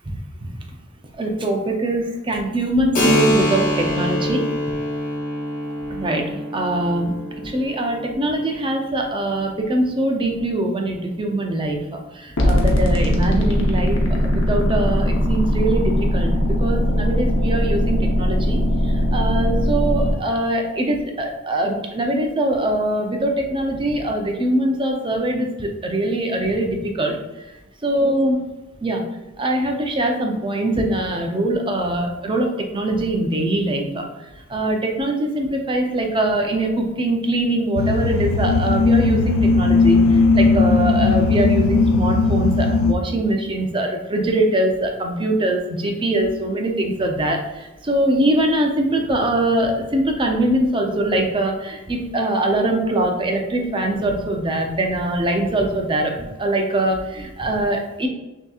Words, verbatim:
The topic is, can humans live without technology? Right. Um, actually, uh, technology has uh, become so deeply woven into human life uh, that uh, imagining life without uh, it seems really difficult because nowadays we are using technology. Uh, so uh, it is uh, uh, nowadays uh, uh, without technology, uh, the humans are survived is really really difficult. So yeah, I have to share some points in a role uh, role of technology in daily life. Uh, technology simplifies like uh, in a cooking, cleaning, whatever it is. Uh, uh, we are using technology. Like uh, uh, we are using smartphones, uh, washing machines, uh, refrigerators, uh, computers, G P S. So many things are there. So even a simple co- uh, simple convenience also, like uh, if uh, alarm clock, electric fans also there. Then uh, lights also there. Uh, like uh, uh, if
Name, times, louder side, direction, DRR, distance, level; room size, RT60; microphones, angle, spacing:
voice 1, 1.2-4.4 5.9-18.6 19.1-27.2 27.8-28.4 28.8-29.0 29.4-34.0 34.5-58.1, right 1 dB, 25° right, 2 dB, 0.5 m, -22 dB
Keyboard (musical), 2.9-10.3, equal, 40° left, 1.1 m, -26 dB
sound 1, 12.4-20.1, equal, 65° left, 0.8 m, -19 dB
sound 2, 37.8-42.9, left 3 dB, 80° left, 0.3 m, -17 dB
5.9 x 2.8 x 2.3 m, 1.1 s
head